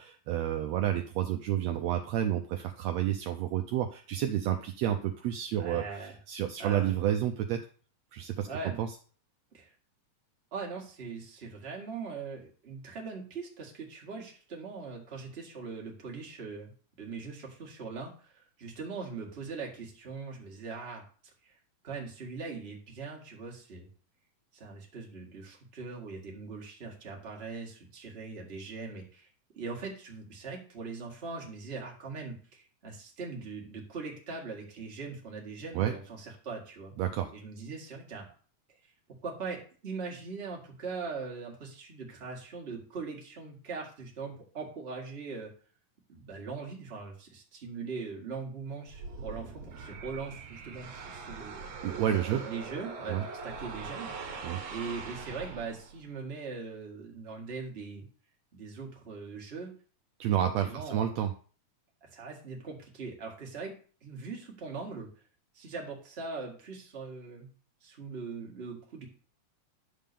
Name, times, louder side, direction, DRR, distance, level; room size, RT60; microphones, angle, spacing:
voice 1, 0.0-7.6 8.1-8.5 8.8-8.9 35.7-35.9 37.0-37.3 51.8-52.4 53.1-53.2 54.4-54.6 60.2-61.3, right 11 dB, 85° right, 5 dB, 1.5 m, -30 dB
voice 2, 5.6-6.2 6.6-7.0 8.5-8.8 9.5-9.7 10.5-16.7 17.0-21.0 21.4-21.5 21.8-23.9 24.5-29.3 29.5-36.9 37.3-38.3 39.2-45.5 46.1-51.7 52.2-54.1 54.7-58.0 58.5-59.7 60.6-61.0 62.0-63.8 64.0-65.1 65.5-67.5 67.8-69.1, right 4 dB, 25° right, -1 dB, 1.5 m, -41 dB
sound 1, 48.9-56.1, right 4 dB, 65° right, 2.1 m, -42 dB
10.5 x 3.7 x 6.8 m, 0.42 s
omnidirectional pair, 3.7 m